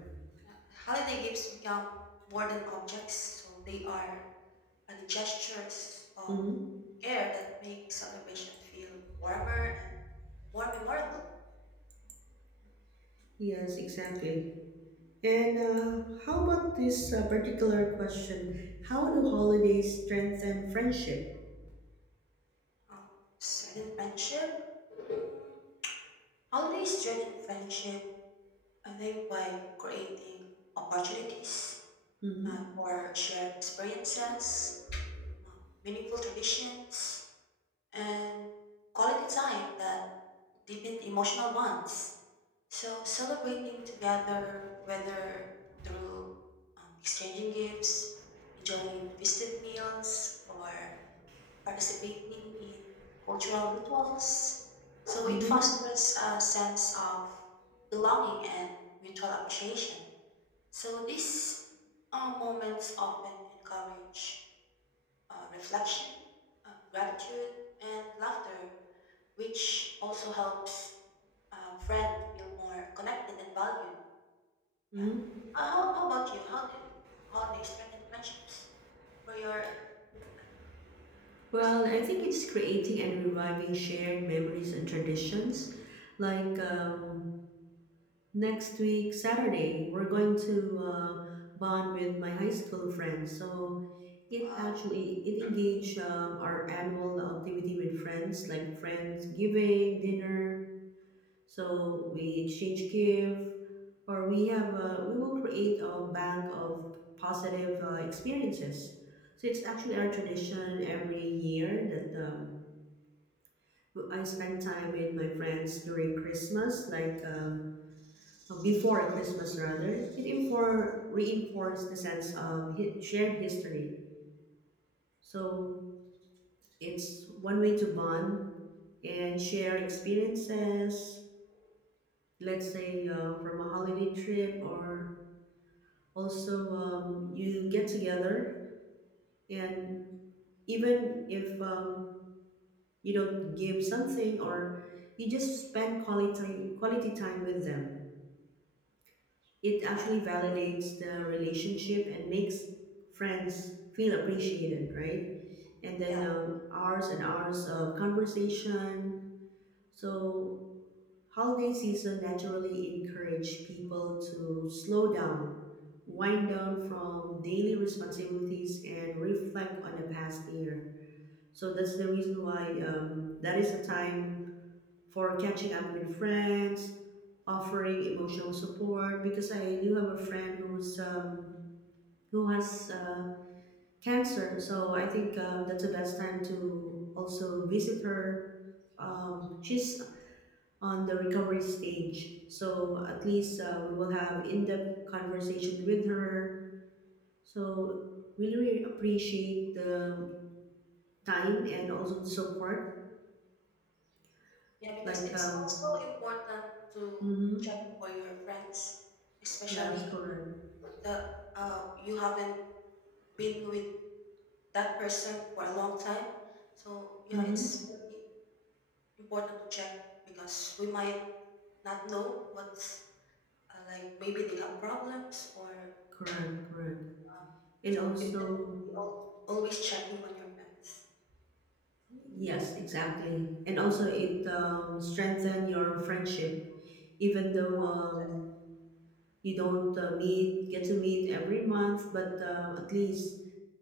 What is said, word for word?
Holiday gifts become more than objects, so they are uh, the gestures of Mhm. care that make celebration feel warmer and more memorable. Yes, exactly. And uh, how about this uh, particular question? How do holidays strengthen friendship? Um, Second, friendship. Holidays strengthen friendship, I think, by creating opportunities uh, Mm-hmm. for shared experiences, um, meaningful traditions, and quality time that deepen emotional bonds. So, celebrating together, whether through um, exchanging gifts, enjoying festive meals, or participating in cultural rituals, so it Mm-hmm. fosters a sense of belonging and mutual appreciation. So, these uh, moments often encourage uh, reflection, uh, gratitude, and laughter, which also helps a friend feel more connected and valued. Yeah. Mm-hmm. Uh, how, how about you? How do holidays strengthen friendships for your Well, I think it's creating and reviving shared memories and traditions. Like um, next week, Saturday, we're going to uh, bond with my high school friends. So it wow? actually it engaged um, our annual activity with friends, like friends giving dinner. So we exchange gift, or we have uh, we will create a bank of positive uh, experiences. So it's actually our tradition every year that um, I spend time with my friends during Christmas, like um, uh, before Christmas rather. It infor- reinforced the sense of hi- shared history. So it's one way to bond and share experiences. Let's say uh, from a holiday trip, or also um, you get together, and even if um, you don't give something, or you just spend quality quality time with them, it Yeah, actually validates the relationship and makes friends feel appreciated, right? And then yeah, um, hours and hours of conversation. So holiday season naturally encourage people to slow down, wind down from daily responsibilities, and reflect on the past year. So that's the reason why um, that is a time for catching up with friends, offering emotional support. Because I do have a friend who's um, who has uh, cancer, so I think um, that's the best time to also visit her. Um, she's on the recovery stage, so at least uh, we will have in-depth conversation with her. So really, really appreciate the time and also the support. yeah. Because Like, it's um, also important to mm-hmm, check for your friends, yes, especially correct. the uh you haven't been with that person for a long time. So yeah, it's Mm-hmm. very important to check because we might not know what's uh, like maybe they have problems or Correct, correct. um, And so it will also, be al- always checking on your friends. yes, exactly. And also, it um, strengthen your friendship, even though Oh, um, yes. you don't uh, meet, get to meet every month, but uh, at least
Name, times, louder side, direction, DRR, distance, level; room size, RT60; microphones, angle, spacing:
voice 1, 0.4-1.9 2.3-4.2 5.1-6.4 7.0-9.9 10.5-11.2 16.7-16.8 22.9-23.0 23.4-24.5 24.9-25.6 25.8-25.9 26.5-28.0 28.8-30.4 30.9-31.8 32.4-35.0 35.4-35.5 35.8-37.2 37.9-38.4 38.9-40.0 40.7-42.1 42.7-45.4 45.8-46.3 46.8-48.1 48.6-50.9 51.7-52.8 53.2-54.5 55.1-57.4 57.9-58.7 59.0-60.0 60.7-61.5 62.1-63.3 63.6-64.3 65.3-66.2 66.6-67.5 67.8-68.7 69.4-70.9 71.5-73.9 75.0-75.1 75.5-76.8 77.3-78.6 79.3-79.7 94.4-94.7 149.9-150.1 156.1-156.2 204.8-207.2 207.6-208.9 209.4-210.1 210.8-211.2 211.5-212.5 213.4-213.8 214.7-216.2 216.8-218.2 219.3-219.9 220.3-221.1 221.8-223.0 223.7-225.9 226.3-226.4 227.2-227.4 228.0-228.1 228.4-228.5 228.9-229.1 229.5-231.0 237.8-237.9, left 2 dB, 65° left, -1 dB, 0.6 m, -36 dB
voice 2, 6.3-6.6 13.4-14.4 15.2-21.2 32.2-32.6 34.6-35.0 45.7-46.0 48.5-48.7 50.4-51.0 51.3-51.7 52.6-52.7 52.9-53.3 55.0-55.6 74.9-75.6 77.1-77.3 78.7-79.7 80.2-87.2 88.3-93.7 94.3-100.5 101.6-103.4 104.1-106.8 107.2-108.9 109.4-112.5 113.9-117.6 118.5-123.9 125.3-125.7 126.8-128.4 129.0-131.2 132.4-135.1 136.2-138.5 139.5-140.0 140.7-142.0 143.0-144.7 145.2-148.0 149.6-152.6 153.2-153.7 153.9-155.2 155.8-159.1 160.0-160.5 161.3-165.5 166.1-170.8 171.5-174.4 175.1-176.9 177.5-181.5 182.3-183.2 184.0-188.4 189.0-190.0 190.8-194.8 195.1-196.5 197.5-197.9 198.4-200.3 201.2-202.8 205.0-205.6 207.2-207.6 209.7-210.4 217.3-217.7 226.1-227.0 227.8-228.8 232.1-236.5 236.9-238.4 239.4-243.3, right 1 dB, 60° right, 1 dB, 0.4 m, -33 dB
sound 1, 9.5-14.6 17.0-21.7, equal, 10° right, 0.5 m, -51 dB
3.6 x 2.4 x 3.5 m, 1.2 s
head